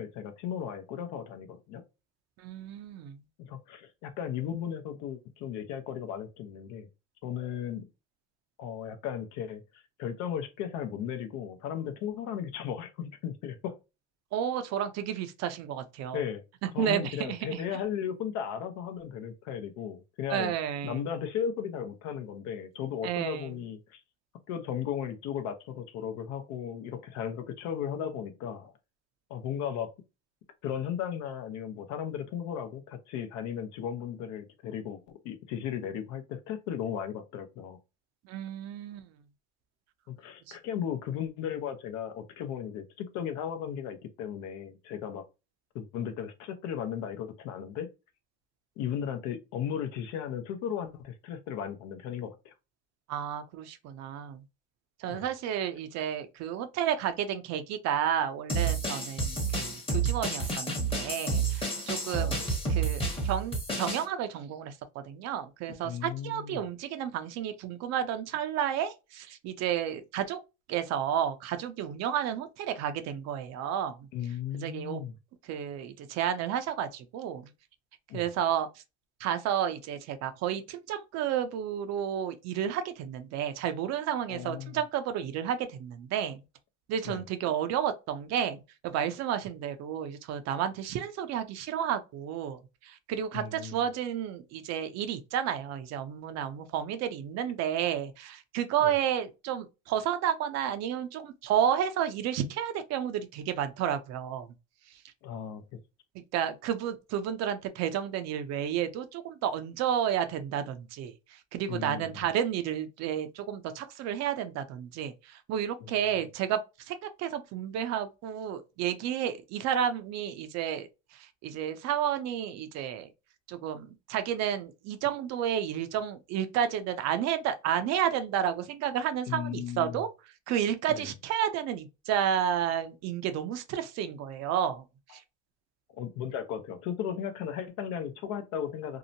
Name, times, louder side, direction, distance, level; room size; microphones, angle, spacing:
voice 1, 0.0-1.8 3.4-6.9 7.2-7.8 8.6-13.8 16.1-16.4 16.7-20.6 20.8-24.0 24.5-28.7 29.3-29.9 30.6-37.8 40.1-45.3 45.7-47.9 48.8-52.5 55.1-55.2 62.1-62.6 65.8-66.6 74.1-75.1 78.1-78.3 84.3-84.8 87.0-87.2 93.3-93.8 98.8-98.9 105.2-105.6 111.7-112.3 115.8-115.9 129.3-130.0 130.9-131.1 135.9-139.0, left 8 dB, 65° left, 0.7 m, -36 dB
voice 2, 2.4-3.2 14.3-16.2 16.6-17.6 20.3-21.0 23.0-23.5 38.3-39.1 40.5-40.6 53.1-54.4 55.0-62.4 62.7-64.7 65.1-70.4 70.7-74.0 74.6-75.0 75.5-77.5 78.1-78.7 79.2-86.4 86.9-92.6 92.9-104.5 106.3-111.1 111.5-115.1 115.5-116.6 116.9-120.9 121.4-123.1 123.5-130.1 130.5-134.8 135.1-135.2, right 9 dB, 60° right, 0.5 m, -31 dB
sound 1, 58.5-64.0, right 4 dB, 15° left, 1.0 m, -30 dB
2.7 x 2.1 x 2.6 m
supercardioid pair, 110°, 31 cm